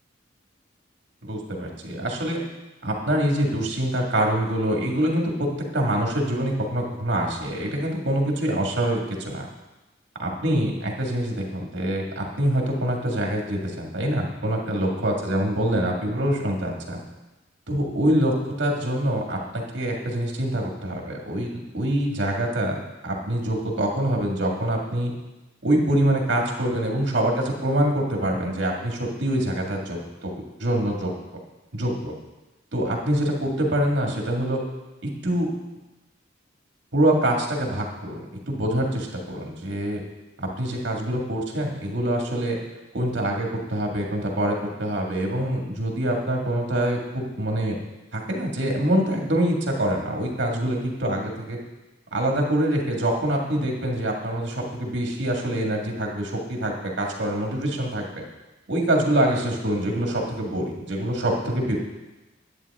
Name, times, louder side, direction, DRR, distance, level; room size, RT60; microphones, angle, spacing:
voice 1, 1.2-2.4 2.8-5.5 5.7-9.5 10.2-17.0 17.7-25.1 25.6-31.1 31.7-32.1 32.7-34.6 35.0-35.5 36.9-40.0 40.4-42.6 42.9-47.8 48.1-51.6 52.1-58.2 58.7-61.8, right 1 dB, 65° right, 0 dB, 1.9 m, -25 dB
10.5 x 8.7 x 3.6 m, 1.1 s
head